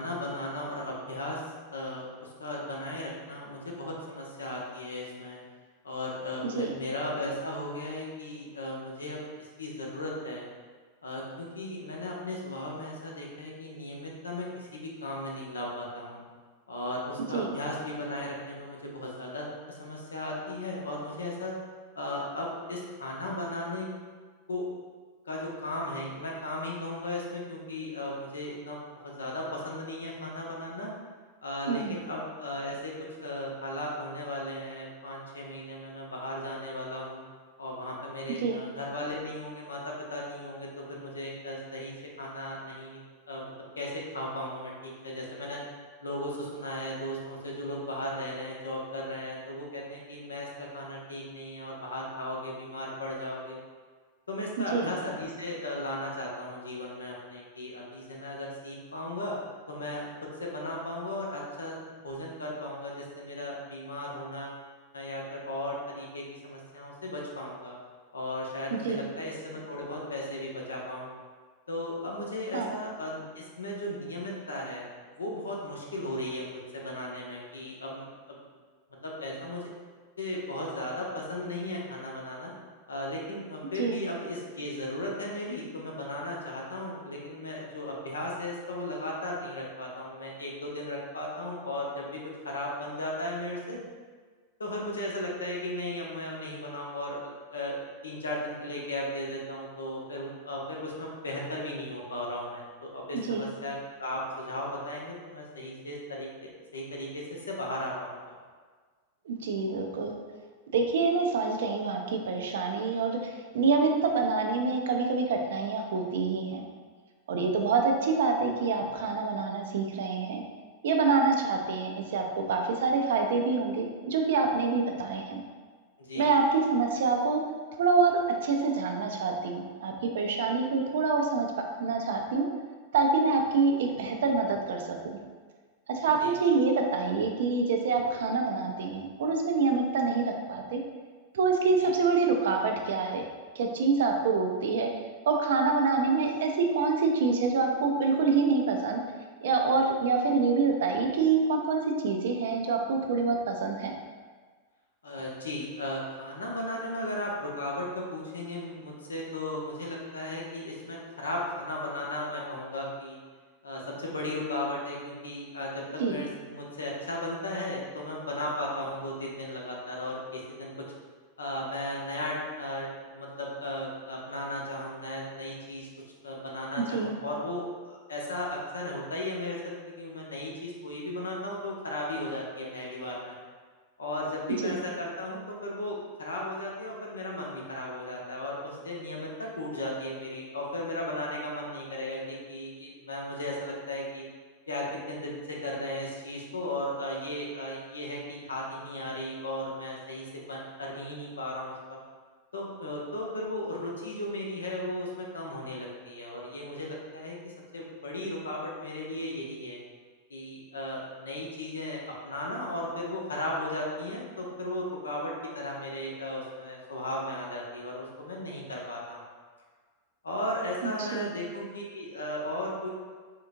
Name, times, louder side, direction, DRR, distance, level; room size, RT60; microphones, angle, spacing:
voice 1, 0.0-1.4 1.7-5.4 5.8-10.4 11.0-16.2 16.7-21.5 22.0-23.9 24.5-24.7 25.3-28.8 29.0-30.9 31.4-37.2 37.6-43.0 43.3-45.6 46.0-53.6 54.3-59.3 59.7-60.1 60.4-61.8 62.0-64.6 64.9-67.7 68.1-71.1 71.7-74.8 75.2-78.4 79.0-79.6 80.2-82.5 82.9-93.8 94.6-97.2 97.5-97.7 98.0-108.3 126.0-126.3 136.2-136.3 141.8-141.9 155.0-163.2 163.6-170.7 171.4-175.9 176.2-183.4 184.0-194.3 194.7-202.0 202.5-209.8 210.3-219.2 220.2-222.9, left 1 dB, 70° left, -2 dB, 0.7 m, -36 dB
voice 2, 6.4-6.7 17.3-17.5 31.7-32.0 38.4-38.6 54.7-54.9 68.7-69.0 72.5-72.8 83.8-84.0 103.1-103.5 109.3-110.1 110.7-116.6 117.3-120.4 120.8-125.4 126.2-127.4 127.8-131.5 131.8-132.5 132.9-135.2 135.9-140.8 141.3-143.3 143.5-144.9 145.3-149.0 149.4-153.9 166.0-166.2 176.8-177.1 184.5-184.8 220.8-221.3, right 4 dB, 60° right, 3 dB, 0.4 m, -26 dB
3.7 x 3.5 x 2.6 m, 1.5 s
figure-of-eight pair, 90°, 0 cm